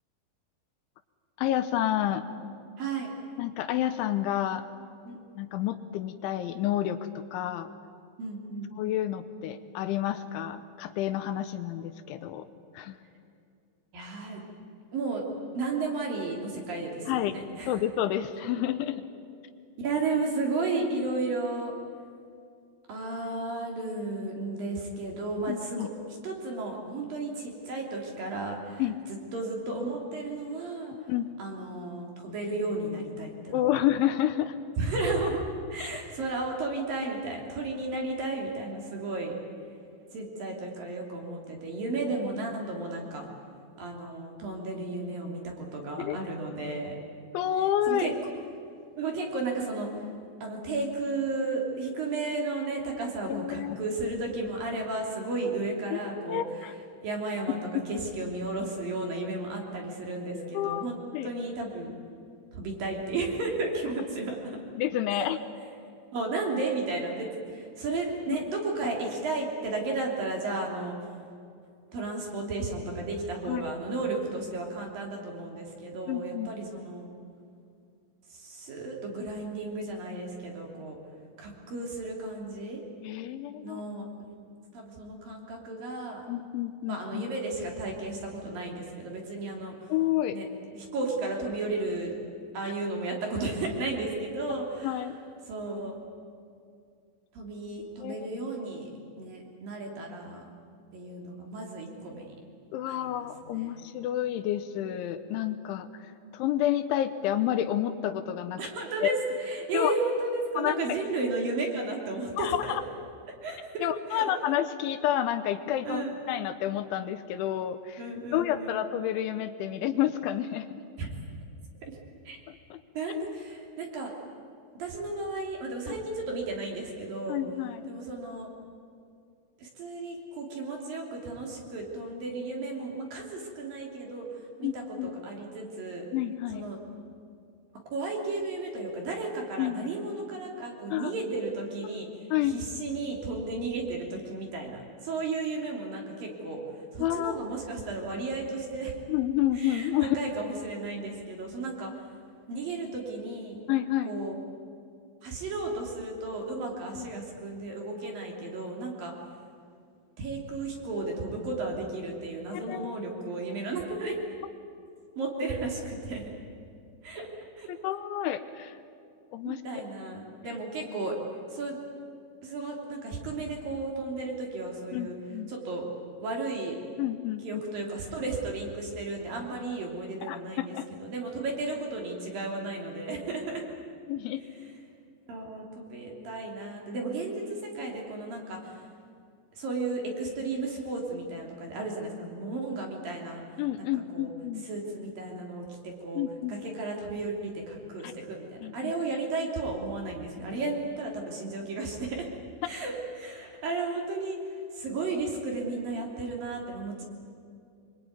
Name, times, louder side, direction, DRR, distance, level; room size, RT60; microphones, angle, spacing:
voice 1, 1.4-2.2 3.4-4.6 5.4-7.7 8.8-12.5 12.7-13.0 17.1-17.3 17.7-19.0 25.5-25.9 28.8-29.0 31.1-31.3 33.5-34.5 35.8-36.0 46.0-46.2 47.3-48.1 53.3-53.8 55.9-56.7 60.5-60.9 61.1-61.3 64.8-65.4 68.3-68.4 73.5-73.6 76.1-76.5 83.0-83.8 86.3-87.2 89.9-90.4 92.6-92.7 94.8-95.2 98.0-98.3 102.7-108.6 109.0-109.1 109.7-109.9 110.6-110.8 112.4-112.8 113.8-118.0 118.3-120.7 122.7-122.8 127.3-127.9 134.6-135.1 136.1-136.7 139.6-139.8 140.9-141.1 142.3-142.6 147.0-147.3 149.1-150.2 153.7-154.1 157.0-157.1 162.5-163.0 167.7-168.8 169.3-169.6 174.9-175.5 177.0-177.6 180.3-180.8 184.1-184.4 193.6-194.7 196.1-196.5 198.0-198.1 198.6-198.9, left 12 dB, 80° left, 10 dB, 3.2 m, -29 dB
voice 2, 2.8-3.1 5.0-5.2 8.2-8.7 13.9-14.4 14.9-15.3 15.5-17.7 19.8-21.7 22.9-28.8 29.3-30.9 31.4-33.7 34.8-35.4 35.7-39.3 40.1-43.3 43.8-46.9 47.9-48.1 49.0-50.1 50.4-56.4 57.0-61.0 61.2-61.9 62.5-64.4 66.1-71.1 71.9-77.1 78.3-81.0 81.4-82.8 83.6-84.3 84.7-86.2 86.9-89.9 90.3-90.5 90.7-92.1 92.5-95.1 95.5-96.0 97.3-98.9 99.2-100.4 100.9-102.3 102.9-103.8 108.6-112.7 113.4-114.3 115.8-116.2 118.0-118.8 121.0-121.1 122.2-122.4 122.9-124.1 124.8-127.4 127.9-128.5 129.6-134.2 134.6-136.1 136.5-136.8 137.9-146.6 146.9-148.9 149.6-151.9 152.5-153.6 154.1-154.3 155.2-159.1 160.2-164.2 165.2-166.3 167.0-167.3 167.6-167.7 169.4-171.2 171.5-171.8 172.4-175.2 175.5-175.8 176.2-176.8 177.4-183.6 185.3-188.8 189.6-193.4 193.8-193.9 194.1-194.3 194.6-196.2 196.5-202.3 202.6-207.0, right 3 dB, 50° right, 0 dB, 4.4 m, -33 dB
25.0 x 24.0 x 9.5 m, 2.4 s
omnidirectional pair, 5.6 m